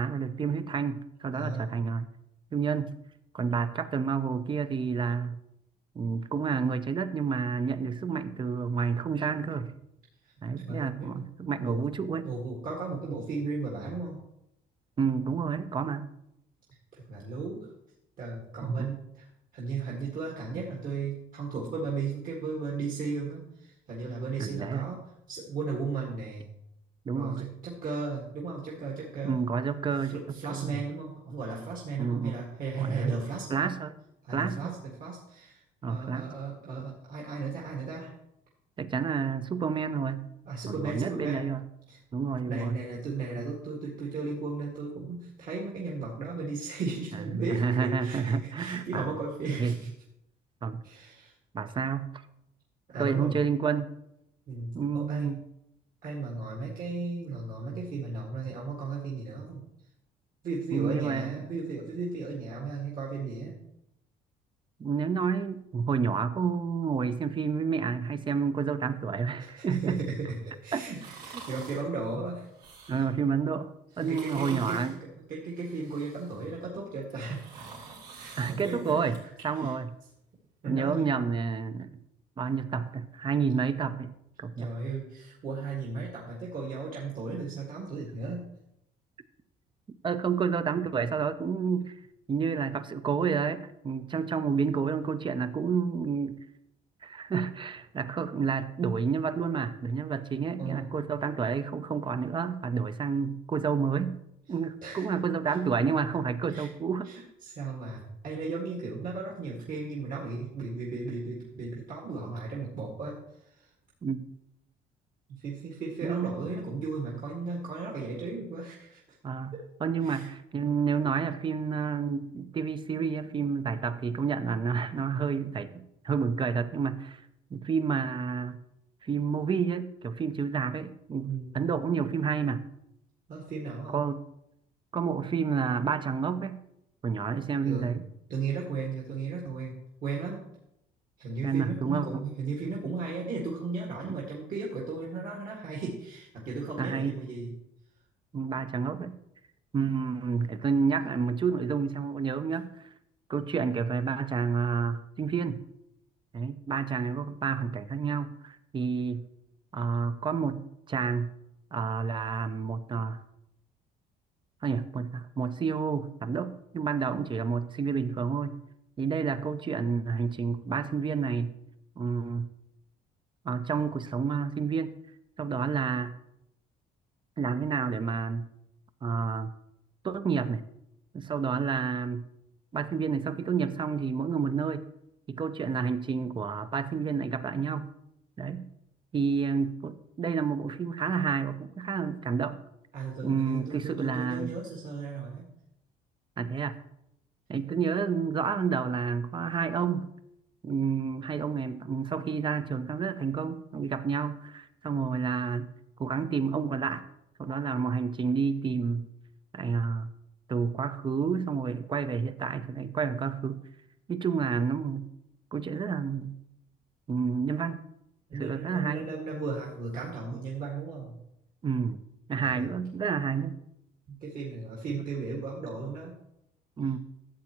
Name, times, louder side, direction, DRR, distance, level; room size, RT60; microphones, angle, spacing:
voice 1, 0.0-2.1 2.5-3.0 3.3-5.4 6.0-9.7 10.4-12.3 15.0-16.1 18.6-18.9 24.4-24.9 27.1-27.5 29.2-30.7 32.0-32.4 32.8-33.1 33.5-33.9 34.3-34.8 35.8-36.3 38.8-40.3 40.7-41.6 42.1-42.8 47.3-49.1 49.6-49.7 50.6-50.8 51.5-52.1 53.0-53.9 54.7-55.4 60.7-61.5 64.8-70.0 70.7-70.8 72.9-73.7 74.0-74.9 78.4-79.9 80.7-82.0 82.4-84.1 84.4-84.7 90.0-92.0 92.3-96.4 97.0-104.2 104.5-107.1 114.0-114.2 116.0-116.5 119.2-127.2 127.5-128.6 129.0-132.7 133.9-134.2 134.9-136.6 137.0-138.0 141.4-142.3 144.1-144.2 146.8-147.2 148.3-149.2 149.7-152.9 153.3-155.6 156.3-159.3 159.7-161.3 161.7-163.2 164.6-168.6 169.0-171.6 172.0-172.5 173.4-175.0 175.4-176.2 177.4-178.5 179.0-179.5 180.0-180.6 181.1-182.3 182.7-184.9 185.3-187.9 188.4-188.6 189.1-192.6 193.2-194.5 196.4-196.8 197.5-200.1 200.6-205.7 206.0-207.0 207.4-209.1 209.5-210.1 210.5-213.6 214.1-215.1 215.5-216.4 217.1-217.8 218.3-219.1 221.6-222.0 222.3-223.6 226.8-227.0, right 6 dB, 30° right, 13 dB, 0.6 m, -30 dB
voice 2, 1.3-1.7 10.6-11.1 11.6-11.9 12.2-14.2 16.9-17.7 18.2-19.3 19.5-26.5 27.1-29.4 30.0-33.7 34.2-35.6 35.9-38.1 40.5-41.4 41.9-42.0 42.5-49.9 50.8-51.3 52.9-53.4 54.5-55.3 56.0-59.6 60.4-63.6 69.4-72.5 72.9-73.0 74.0-74.8 75.2-79.1 79.6-79.7 80.6-81.1 84.6-88.5 100.6-101.0 104.8-105.2 105.5-105.6 106.5-106.7 107.0-113.2 113.4-113.7 115.3-119.0 119.5-119.6 120.0-120.3 131.3-131.6 133.3-134.0 137.6-137.8 138.3-139.7 140.0-140.4 141.2-147.5 192.9-195.5 218.3-221.1 222.4-222.7 224.1-226.1, right 4 dB, 55° right, -3 dB, 1.8 m, -35 dB
sound 1, 70.9-71.9 72.4-73.2 73.9-75.0 75.6-76.5 77.0-79.5 79.9-80.0, right 5 dB, 90° right, 3.2 m, -47 dB
12.5 x 7.5 x 3.0 m, 0.81 s
cardioid pair, 110°, 17 cm